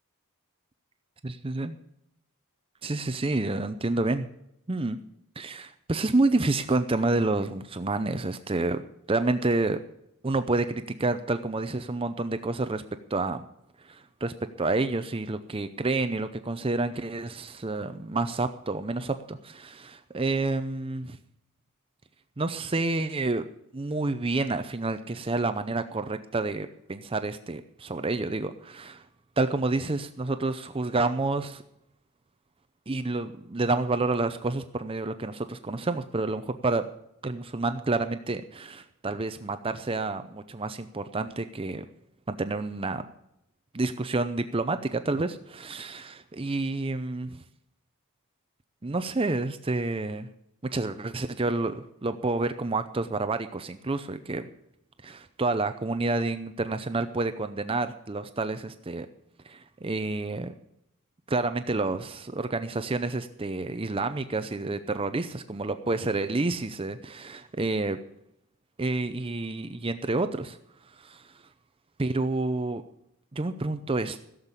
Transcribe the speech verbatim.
Sí, sí, sí. Sí, sí, sí, lo entiendo bien. Hmm. Pues es muy difícil con el tema de los musulmanes. Este, realmente uno puede criticar, tal como dices, un montón de cosas respecto a respecto a ellos y lo que creen y lo que consideran que es eh, más apto o menos apto. Em, no sé muy bien al final que sea la manera correcta de pensar este sobre ello. Digo, tal como dices, nosotros juzgamos y lo- le damos valor a las cosas por medio de lo que nosotros conocemos, pero a lo mejor para el musulmán claramente tal vez matar sea mucho más importante que mantener una discusión diplomática, tal vez. Y mm, no sé, este, muchas veces yo lo, lo puedo ver como actos barbáricos incluso, y que toda la comunidad internacional puede condenar los tales, este, eh, claramente las organizaciones este, islámicas y de terroristas, como lo puede ser el ISIS, eh, eh, eh, y, y entre otros. Pero yo me pregunto esto.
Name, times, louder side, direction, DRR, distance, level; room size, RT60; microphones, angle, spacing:
voice 1, 1.2-1.7 2.8-4.3 4.7-5.0 5.4-8.8 9.1-9.8 10.2-12.8 13.1-13.4 13.8-21.2 22.4-23.5 23.7-29.0 29.4-31.6 32.9-36.9 37.2-41.8 42.3-43.1 43.7-47.4 48.8-50.3 50.7-54.5 55.0-59.1 59.4-60.5 61.3-68.0 68.8-70.6 70.9-71.4 72.0-72.8 73.3-74.2, right 2 dB, 25° right, 10 dB, 0.6 m, -29 dB
16.0 x 7.4 x 8.2 m, 0.79 s
head